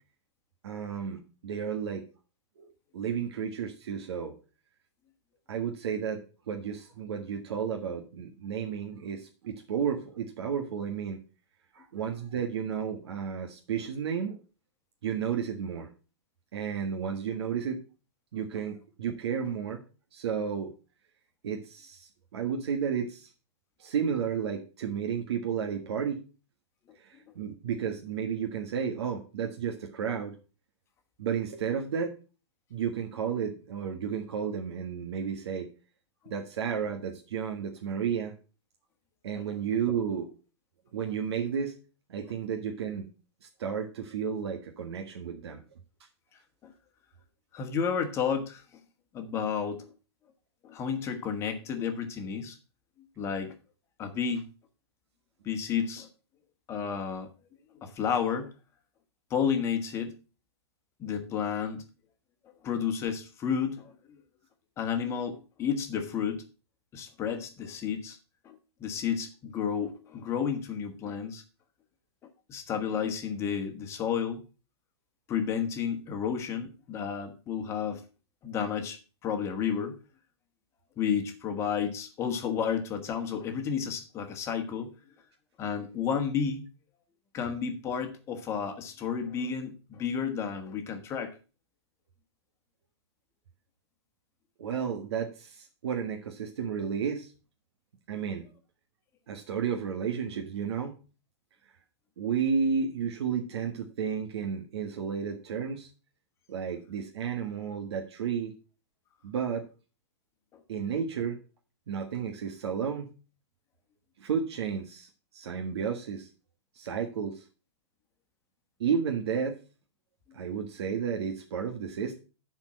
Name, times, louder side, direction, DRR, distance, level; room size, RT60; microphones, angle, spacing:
voice 1, 0.6-2.0 2.6-2.7 2.9-4.3 5.5-11.2 11.7-14.4 15.0-15.9 16.5-17.8 18.3-19.8 20.1-20.7 21.4-23.3 23.8-26.2 27.0-30.3 31.2-32.1 32.7-35.7 36.3-38.3 39.2-40.3 40.9-41.7 42.1-43.1 43.4-45.6 94.6-97.3 98.1-98.5 99.3-101.0 102.2-105.9 106.5-108.5 109.2-109.6 110.7-111.4 111.9-113.1 114.2-116.3 116.7-117.5 118.8-119.6 120.3-122.2, right 7 dB, 65° right, 2 dB, 1.5 m, -32 dB
voice 2, 47.5-48.6 49.1-49.9 50.6-52.6 53.2-53.5 54.0-54.5 55.4-56.1 56.7-57.3 57.8-58.5 59.3-60.2 61.0-61.8 62.6-63.9 64.8-66.4 66.9-68.2 68.4-71.4 72.5-74.4 75.3-78.0 78.4-79.9 81.0-84.9 85.6-86.6 87.3-91.3, left 7 dB, 20° left, 6 dB, 1.4 m, -31 dB
10.5 x 4.5 x 6.2 m, 0.34 s
hypercardioid pair, 155°, 14 cm